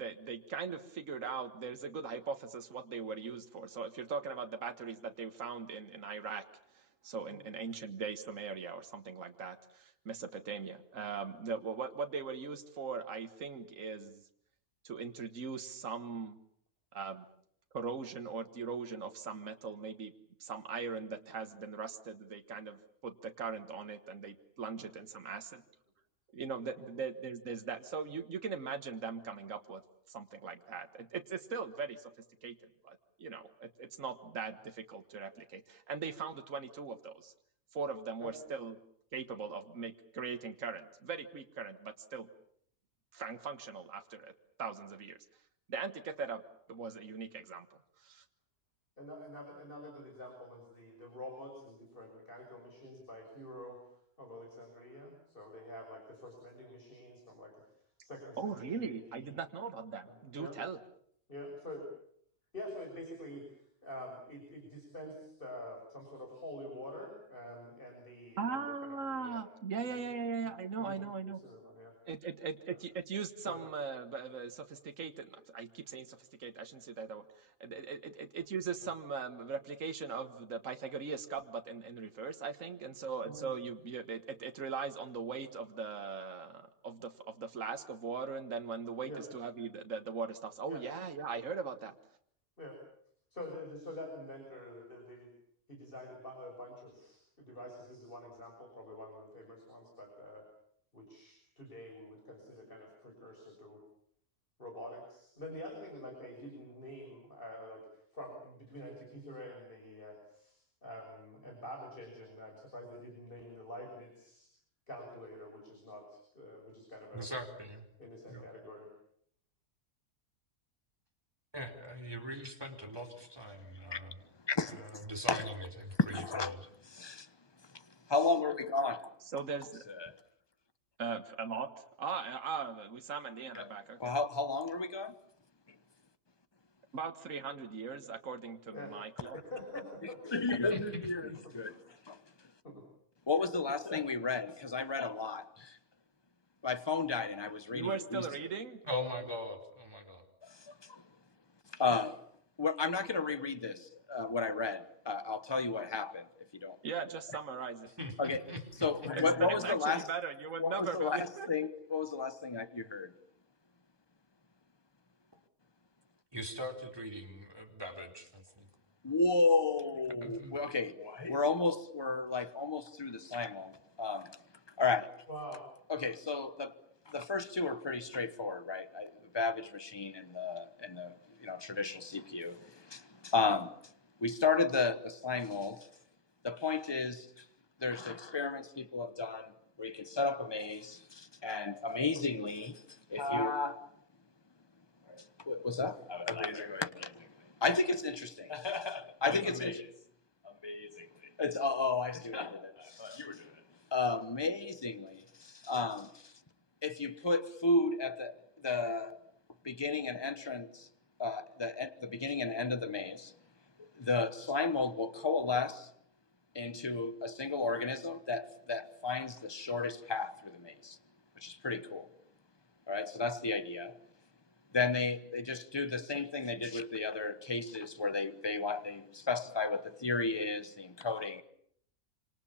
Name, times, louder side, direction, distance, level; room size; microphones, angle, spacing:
voice 1, 0.0-6.5 6.7-14.2 14.8-16.4 16.9-17.2 17.7-20.1 20.4-25.6 26.3-29.8 30.1-32.1 32.4-32.6 32.8-37.3 37.7-38.7 39.1-42.3 43.1-44.3 44.6-45.2 45.7-46.4 46.7-47.7 48.0-48.2 58.4-60.8 68.4-71.4 72.1-92.0 129.3-129.8 131.0-134.1 136.9-139.4 147.7-148.8 156.8-157.9 159.4-161.5, right 5 dB, 65° right, 1.8 m, -40 dB
voice 2, 49.0-57.5 58.0-59.4 60.0-60.6 61.3-61.9 62.5-69.4 69.9-70.1 70.4-71.9 72.7-72.8 73.4-73.7 78.8-78.9 83.2-83.5 89.0-89.3 90.6-90.8 92.6-92.8 93.3-95.3 95.7-100.4 100.9-103.8 104.6-114.5 114.9-117.3 118.0-118.9 138.7-139.0 139.3-140.2 141.4-141.8 142.6-142.8 175.3-175.6, left 1 dB, 40° left, 6.7 m, -47 dB
voice 3, 117.1-117.9 118.3-118.5 121.5-124.2 124.6-126.2 140.5-140.8 141.2-141.4 148.8-150.2 158.0-159.1 166.3-168.7 170.2-170.7, equal, 15° right, 4.1 m, -42 dB
voice 4, 124.5-125.0 125.3-125.4 126.1-126.6 126.8-127.3 127.7-127.8 128.1-129.1 129.9-130.1 133.5-133.7 134.0-135.2 140.3-141.7 142.1-142.2 143.3-145.8 146.6-148.3 150.4-151.0 151.7-152.2 152.6-156.3 156.5-156.8 158.2-158.4 158.8-160.1 160.6-163.1 169.0-174.4 174.8-175.1 175.9-176.8 177.1-183.9 184.2-185.9 186.4-187.4 187.8-189.5 189.8-192.8 193.1-193.9 195.1-199.9 200.4-203.6 203.9-206.3 206.8-209.2 209.6-210.9 211.2-213.3 213.8-215.9 216.5-221.0 221.4-222.1 222.9-224.0 224.7-231.4, left 3 dB, 20° left, 1.2 m, -33 dB
27.5 x 26.5 x 7.3 m
omnidirectional pair, 1.5 m